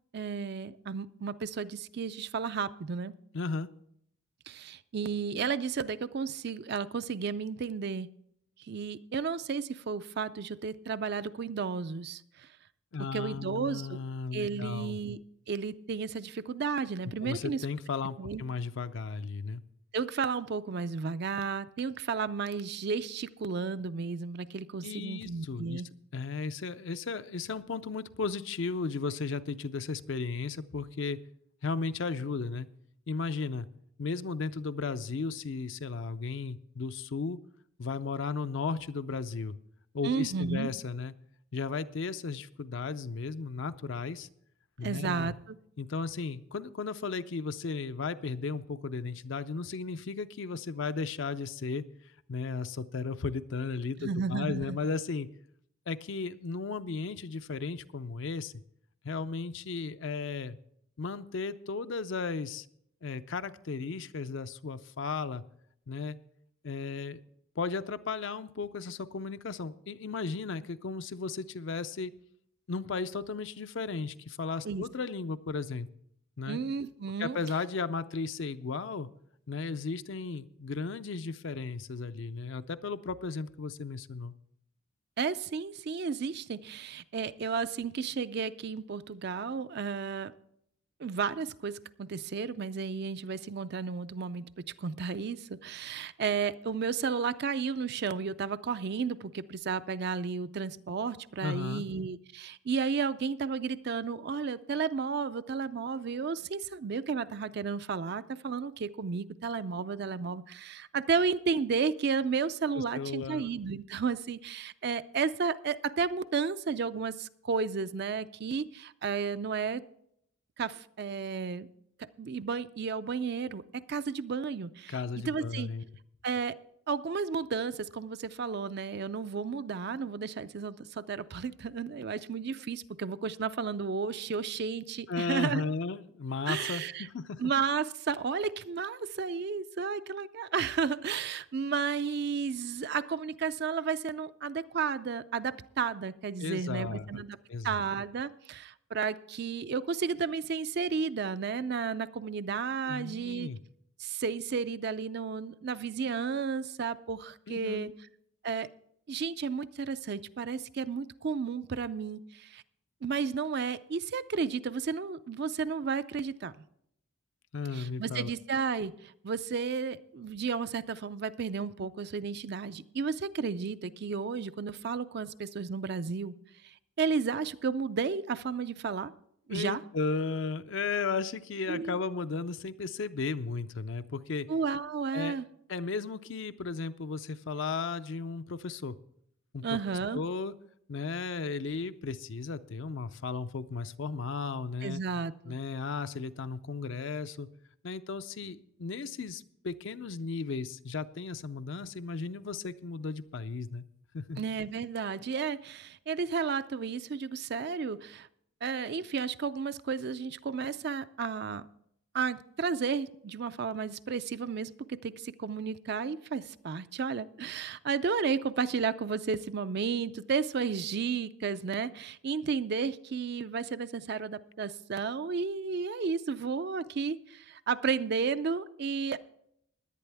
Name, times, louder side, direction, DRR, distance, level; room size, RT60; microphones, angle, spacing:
voice 1, 0.1-3.1 4.5-8.1 8.7-12.5 13.1-14.0 14.3-15.2 15.5-17.7 18.2-18.4 19.9-25.9 40.0-40.7 44.8-45.6 54.0-54.8 74.6-74.8 76.5-77.4 85.2-90.3 91.0-94.5 94.8-119.8 120.6-121.7 122.2-125.0 125.3-125.7 126.2-126.6 126.9-135.6 136.5-137.1 137.4-147.4 147.6-153.5 154.0-157.9 158.4-158.7 159.1-162.6 163.0-166.5 167.7-176.3 176.6-179.1 179.5-179.8 181.7-182.0 184.5-185.5 189.6-190.2 194.8-195.6 204.4-208.3 208.6-211.7 212.1-229.2, right 5 dB, 50° right, 14 dB, 0.4 m, -33 dB
voice 2, 3.3-3.7 12.9-15.0 17.2-19.6 24.8-25.8 26.1-31.2 31.6-32.7 33.1-33.7 34.0-37.4 37.8-39.6 39.9-41.1 41.5-44.3 44.8-45.4 45.8-51.8 52.3-55.3 55.9-58.6 59.0-60.6 61.0-62.7 63.0-65.4 65.9-66.2 66.6-67.2 67.6-72.1 72.7-75.9 76.4-76.6 77.2-79.1 79.5-84.3 101.4-101.9 112.7-113.5 124.9-125.8 135.1-137.4 146.4-147.2 147.5-147.8 152.9-153.6 157.5-157.9 167.5-168.3 179.5-184.5 185.1-185.4 185.7-189.0 189.5-190.5 190.9-195.0 195.5-197.5 197.8-203.8 204.1-204.4, left 4 dB, 60° left, 12 dB, 0.5 m, -35 dB
17.0 x 11.0 x 3.4 m, 0.72 s
head